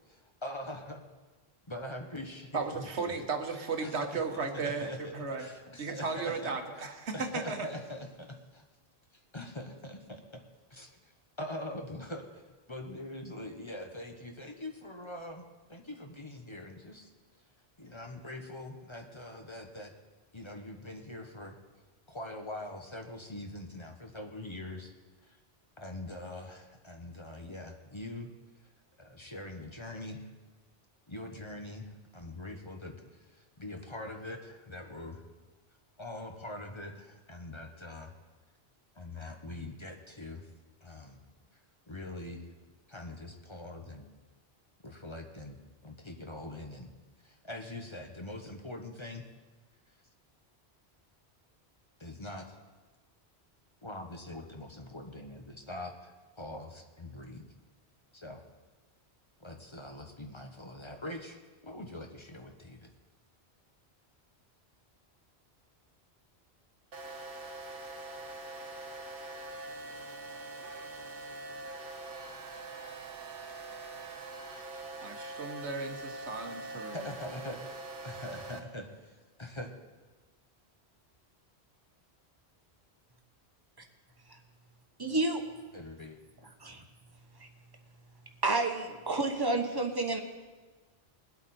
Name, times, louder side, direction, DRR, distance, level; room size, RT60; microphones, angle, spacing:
voice 1, 0.1-1.0 1.7-3.2 3.8-8.6 9.1-10.4 10.7-11.1 11.4-12.4 12.7-15.4 15.7-17.1 17.8-19.9 20.3-21.6 22.1-24.9 25.2-25.4 25.8-28.3 29.0-30.2 31.1-35.2 36.0-38.1 38.9-40.5 40.8-41.2 41.9-42.5 42.9-44.1 44.8-45.6 45.8-46.9 47.2-49.3 52.0-52.5 53.8-57.5 58.1-58.4 59.4-61.4 61.6-62.9 76.7-79.7 85.7-86.2, left 1 dB, 25° left, 4 dB, 1.1 m, -43 dB
voice 2, 2.5-5.5 5.8-7.6 75.0-77.0, right 4 dB, 85° right, 5 dB, 1.5 m, -35 dB
sound 1, 66.9-78.6, right 2 dB, 55° right, 1.4 m, -43 dB
voice 3, 85.0-85.4 86.6-86.8 87.4-87.5 88.4-90.2, right 2 dB, 20° right, 4 dB, 1.1 m, -30 dB
21.0 x 8.3 x 4.2 m, 1.3 s
omnidirectional pair, 1.1 m